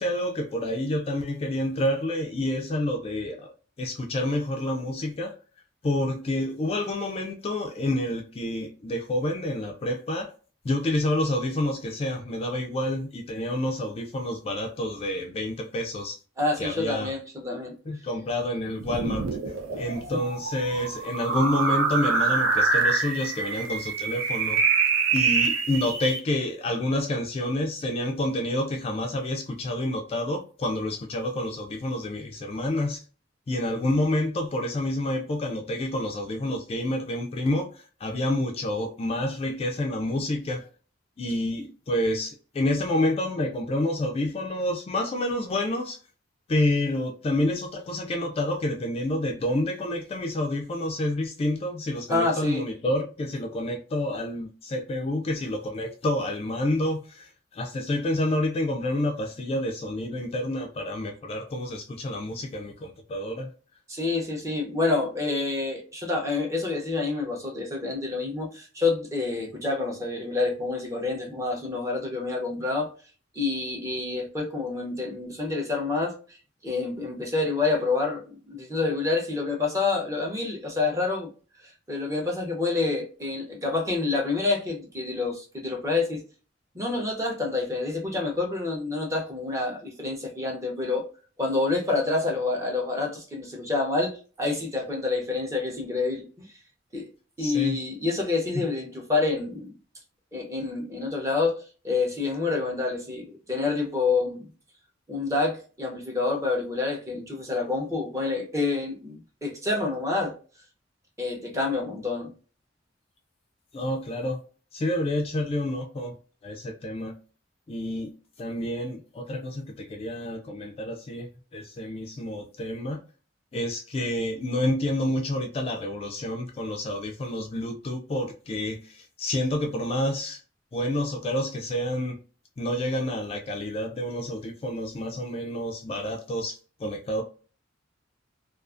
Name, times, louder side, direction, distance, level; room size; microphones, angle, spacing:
voice 1, 0.0-5.3 5.8-10.3 10.6-16.2 16.6-17.1 17.8-24.6 25.1-33.0 33.5-40.7 41.2-46.0 46.5-63.5 97.4-97.8 98.5-98.7 113.7-114.4 114.7-116.2 116.4-117.2 117.7-118.1 118.4-123.0 123.5-130.4 130.7-132.2 132.6-137.2, left 1 dB, 30° left, 0.3 m, -28 dB
voice 2, 16.4-17.9 19.0-19.1 52.1-52.6 63.9-72.9 73.3-76.1 76.6-81.3 81.9-86.2 86.7-91.1 91.4-96.5 96.9-97.1 97.4-99.7 100.3-104.5 105.1-110.3 111.2-112.3, left 3 dB, 15° right, 0.7 m, -28 dB
sound 1, 18.8-26.2, right 4 dB, 85° right, 0.5 m, -25 dB
2.4 x 2.4 x 2.4 m
head